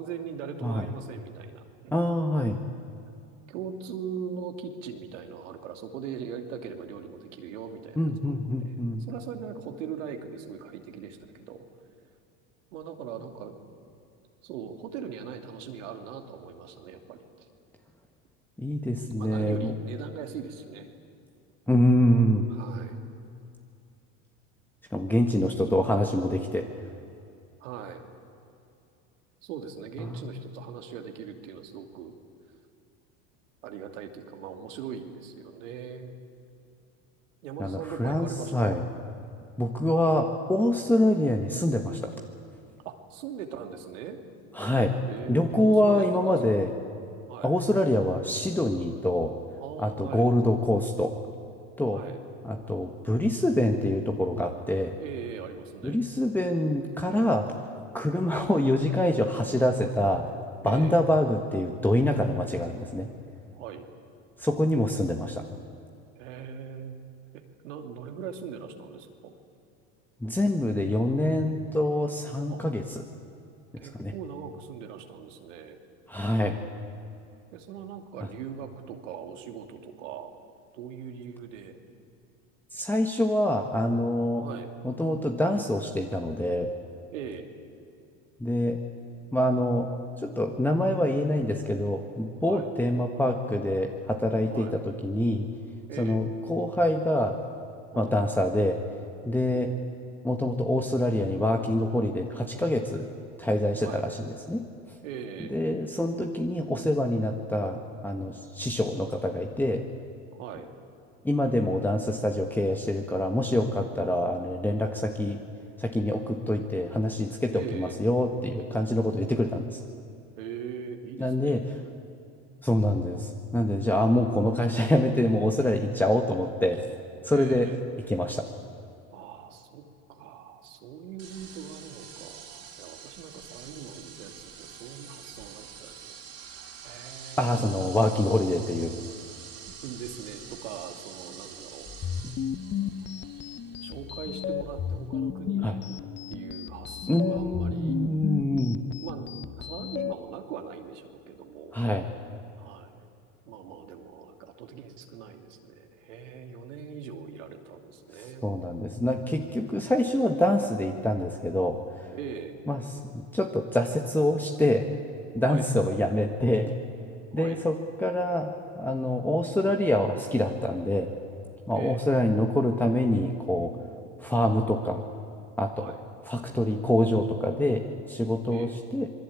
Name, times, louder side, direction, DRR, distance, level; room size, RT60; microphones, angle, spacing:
voice 1, 0.0-1.9 3.5-8.7 9.1-11.6 12.7-13.6 14.4-17.5 19.2-20.9 22.5-23.0 27.6-28.0 29.4-32.1 33.6-36.1 37.4-38.8 42.8-44.2 45.1-46.6 47.3-47.5 49.6-50.3 51.9-52.2 54.9-56.0 60.6-61.0 63.5-63.9 66.2-66.9 67.3-69.3 72.5-72.6 73.8-75.8 77.5-80.3 80.7-81.8 84.4-84.7 87.1-87.5 92.4-92.7 94.5-94.7 95.9-96.2 97.9-98.1 99.5-99.7 103.8-104.0 105.0-105.6 110.4-110.7 117.5-118.0 120.3-121.6 127.3-127.8 129.1-136.2 136.8-137.9 139.7-141.9 143.8-146.0 146.3-148.0 149.0-151.8 152.6-153.1 153.4-158.5 162.1-162.6 165.4-165.7 167.3-167.6 171.7-172.1 175.7-176.0 178.5-178.8, right 7 dB, 85° right, 5 dB, 2.8 m, -40 dB
voice 2, 1.9-2.6 8.0-9.0 18.6-19.7 21.7-22.5 24.9-26.7 30.1-30.3 37.6-38.8 39.6-42.1 44.5-45.0 45.3-46.7 47.4-49.3 49.8-51.1 51.8-52.0 52.4-54.9 55.8-57.5 57.9-60.3 60.6-63.1 64.4-65.4 70.2-73.0 73.7-74.1 76.1-76.6 82.7-84.4 84.8-86.7 88.4-88.8 89.3-89.9 90.2-95.5 96.0-97.4 98.0-98.8 99.2-99.7 100.2-103.1 103.4-104.6 105.5-109.8 111.2-115.4 115.8-119.8 121.2-121.8 122.6-126.8 127.2-127.7 128.1-128.5 137.4-138.9 145.6-145.7 147.1-148.8 151.7-152.1 158.2-161.8 162.7-162.8 163.1-164.9 165.3-166.7 167.3-171.1 171.7-173.8 174.2-175.0 175.6-175.8 176.2-179.1, left 1 dB, 5° left, 3 dB, 1.6 m, -26 dB
sound 1, 131.2-145.1, right 7 dB, 40° right, 4.0 m, -46 dB
bfc sample scifi, 141.9-150.1, left 9 dB, 30° left, 0.8 m, -33 dB
26.5 x 21.5 x 8.7 m, 2.5 s
supercardioid pair, 110°, 37 cm